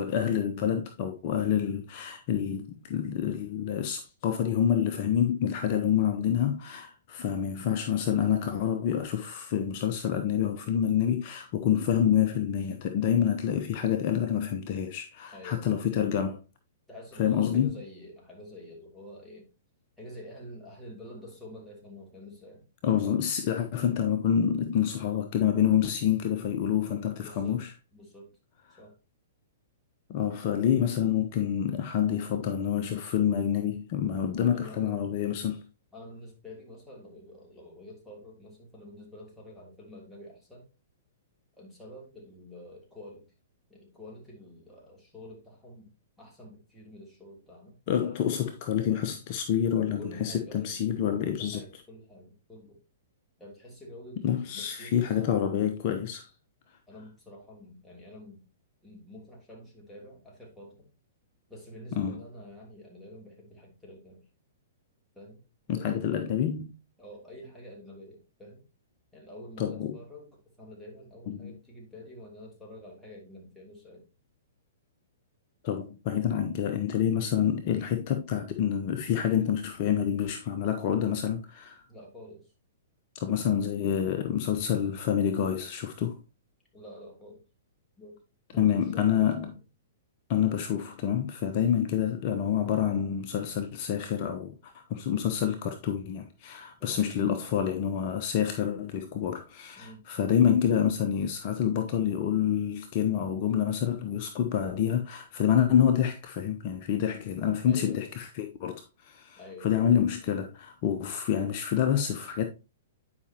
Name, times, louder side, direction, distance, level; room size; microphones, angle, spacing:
voice 1, 0.0-16.4 17.2-17.8 22.8-27.7 30.1-35.6 47.9-51.6 54.2-56.3 61.9-62.2 65.7-66.7 69.6-70.0 71.3-71.5 75.6-81.8 83.1-86.2 88.5-89.5 90.3-112.4, left 9 dB, 45° left, 0.9 m, -27 dB
voice 2, 15.3-15.8 16.9-19.5 20.0-22.7 27.2-27.6 27.9-28.3 28.8-28.9 34.5-35.0 35.9-40.7 41.6-43.3 43.7-45.9 46.2-47.8 49.9-50.9 51.1-52.8 53.4-55.3 56.9-58.4 58.8-60.9 61.5-64.2 65.1-65.4 65.7-66.4 67.0-68.6 69.1-74.1 80.0-80.1 81.9-82.5 86.7-87.4 88.0-88.2 88.5-89.6 91.5-91.7 96.8-97.0 99.8-100.0 107.6-108.1 109.4-109.9, left 1 dB, 5° left, 2.9 m, -48 dB
9.7 x 5.2 x 2.9 m
figure-of-eight pair, 110°, 0 cm